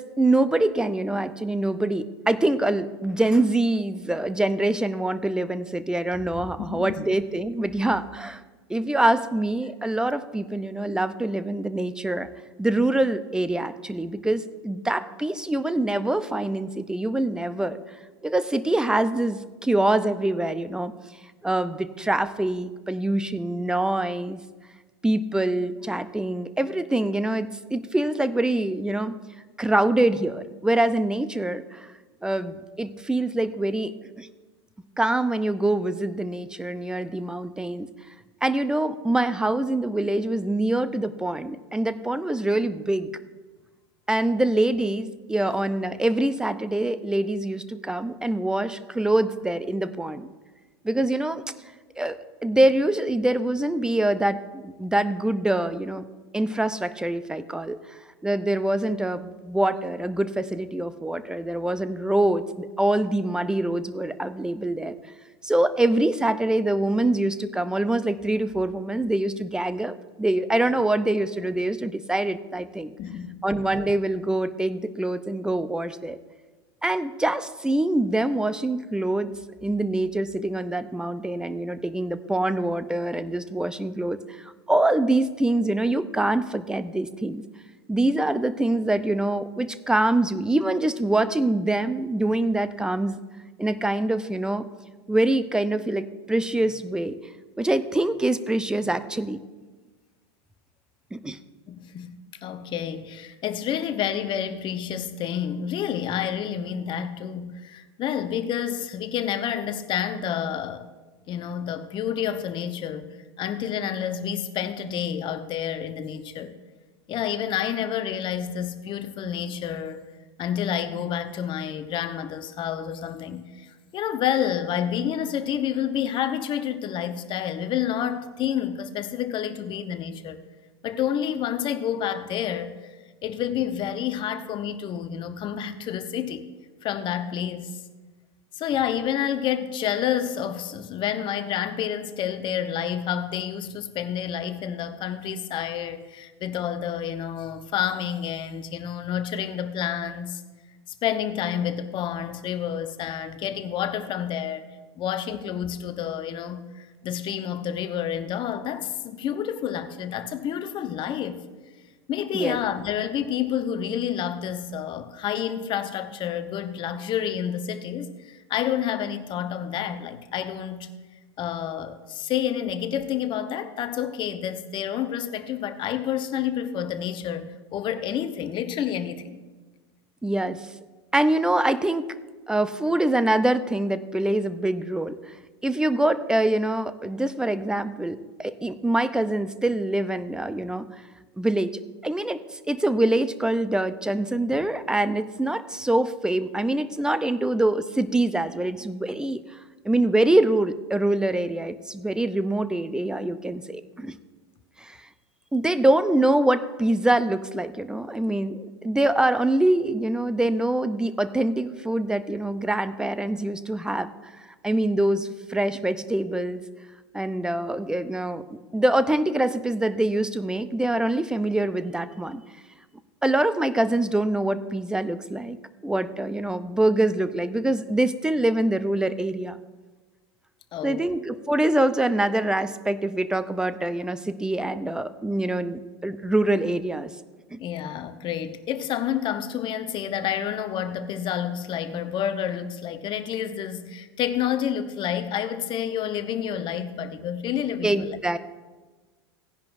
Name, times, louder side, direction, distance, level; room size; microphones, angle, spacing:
voice 1, 0.0-8.4 8.7-12.3 12.6-17.8 18.2-20.9 21.4-24.4 25.0-29.1 29.6-31.9 32.2-33.9 34.2-34.3 35.0-37.9 38.4-43.1 44.1-50.3 50.8-51.4 52.0-56.0 56.3-57.8 58.2-64.9 65.4-72.9 73.4-76.2 76.8-79.3 79.6-87.4 87.9-93.2 93.6-94.6 95.1-97.1 97.6-99.4 101.1-101.4 162.3-162.6 180.2-180.7 181.1-182.1 182.5-185.3 185.6-190.9 191.4-199.4 199.8-204.1 204.8-205.1 205.5-214.3 214.6-216.6 217.1-222.4 223.2-225.6 225.8-229.6 230.8-237.1 237.5-237.6 247.8-248.4, right 1 dB, 5° right, 0.6 m, -24 dB
voice 2, 6.6-7.0 73.0-73.4 101.7-102.1 102.4-110.9 111.3-116.5 117.1-120.0 120.4-130.4 130.8-132.8 133.2-136.5 136.8-137.7 138.6-150.4 151.0-154.6 154.9-161.4 162.1-170.9 171.4-179.4 230.7-231.0 237.6-248.2, left 9 dB, 35° left, 0.9 m, -29 dB
17.0 x 10.5 x 2.6 m
figure-of-eight pair, 90°, 14 cm